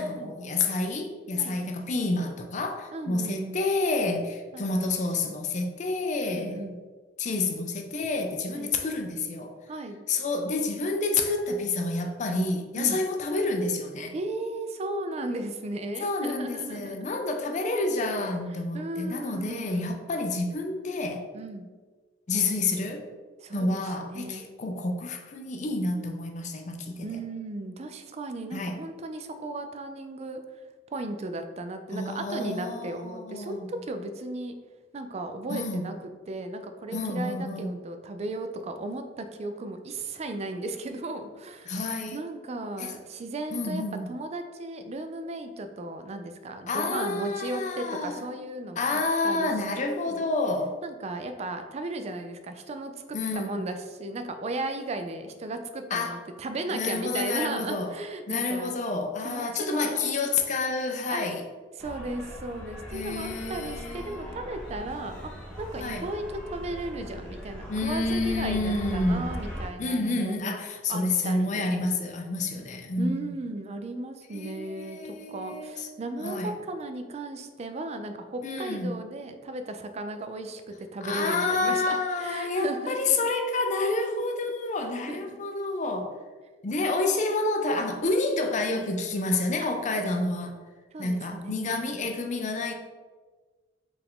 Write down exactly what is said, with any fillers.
野菜野菜なんかピーマンとか乗せて、トマトソース乗せて、チーズ乗せてで自分で作るんですよ。はい、そうで自分で作ったピザはやっぱり野菜も食べるんですよね。えー、そうなんですね。そうなんです。なんだ食べれるじゃんって思って、うん、なのでやっぱり自分で自炊するのは、ね、結構克服にいいなって思いました、今聞いてて。うん、確かになんか本当にそこがターニングポイントだったなって、はい、なんか後になって思って、その時は別になんか覚えてなくて、うん、なんかこれ嫌いだけど食べようとか思った記憶も一切ないんですけど、はい、なんか自然とやっぱ友達、ルームメイトと何ですか、ご飯持ち寄ってとかそういうのもあったりして、あー、なるほど。なんかやっぱ食べるじゃないですか、人の作ったもんだし、うん、なんか親以外で人が作ったものって食べなきゃみたいな。なるほどなるほど。あー、ちょっとまあ気を使う。はい、そうですそうですっていうのもあったりして、でも食べたらあ、なんか意外と食べれるじゃんみたいな、食わず嫌いなんだなみたいな。うんうん、あ、そうです、思いありますありますよね。うん、ありますね。とか生魚に関してはなんか北海道で食べた魚が美味しくて食べれるようになりました。あー、やっぱりそれか。なるほどなるほど。で、美味しいものを、あのウニとかよく聞きますよね、北海道のは。なんか苦味、えぐみがない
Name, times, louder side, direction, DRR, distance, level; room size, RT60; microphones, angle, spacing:
voice 1, 0.0-6.6 7.2-9.5 10.1-14.1 16.0-21.3 22.3-23.0 23.5-27.2 28.5-28.8 31.9-33.7 35.5-35.8 36.9-37.8 41.7-42.2 42.8-42.9 43.5-44.1 46.7-48.3 48.8-50.7 53.1-53.6 55.9-56.2 56.7-57.9 58.3-61.4 62.9-64.3 65.8-66.0 67.7-69.3 69.8-73.3 74.3-75.9 76.2-76.5 78.4-79.0 81.0-86.1 86.6-90.6 91.0-92.7, left 3 dB, 40° left, 4 dB, 0.5 m, -29 dB
voice 2, 2.9-3.6 4.5-5.4 6.2-6.8 8.5-8.7 9.7-10.0 12.8-13.0 14.1-17.1 18.5-20.0 21.3-21.7 23.4-24.4 27.0-30.6 30.9-34.5 34.9-36.0 36.3-41.8 42.1-49.5 49.8-50.2 50.8-58.7 59.2-60.1 61.1-61.3 61.8-65.3 65.6-70.4 70.9-71.9 73.0-83.2 85.1-85.4 89.6-89.7 90.9-91.8, right 2 dB, 35° right, 7 dB, 0.4 m, -36 dB
sound 1, 61.8-69.7, equal, 5° left, 0.8 m, -40 dB
4.7 x 2.6 x 3.6 m, 1.4 s
head